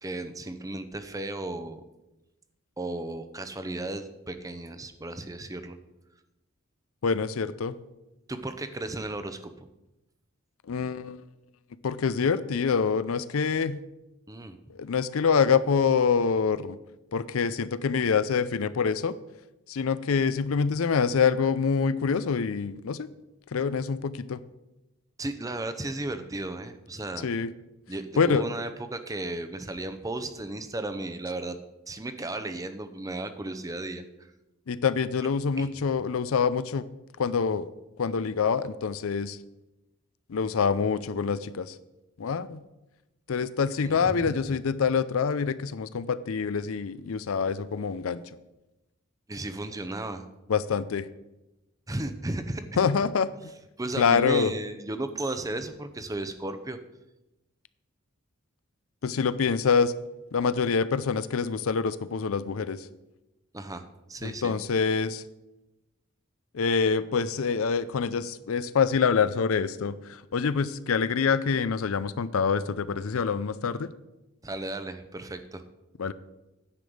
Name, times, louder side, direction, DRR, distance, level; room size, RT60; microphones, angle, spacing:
voice 1, 0.0-1.8 2.8-5.8 8.3-9.5 14.3-14.6 25.2-27.3 27.9-31.6 31.9-34.0 35.6-35.7 43.8-44.5 49.3-50.3 51.9-52.8 53.8-56.8 63.5-64.5 74.4-75.6, right 2 dB, 15° right, 9 dB, 0.6 m, -35 dB
voice 2, 7.0-7.8 10.7-11.2 11.8-13.8 14.7-16.8 17.1-19.1 19.7-23.1 23.5-24.4 27.2-27.5 28.2-28.4 34.7-36.8 37.2-37.7 38.0-39.4 40.3-41.7 42.2-42.6 43.3-48.2 50.5-51.1 52.8-53.3 54.0-54.5 59.0-59.9 60.3-62.9 64.2-65.2 66.5-73.9 76.0-76.1, left 5 dB, 75° left, 15 dB, 0.5 m, -26 dB
9.9 x 5.2 x 7.8 m, 0.97 s
head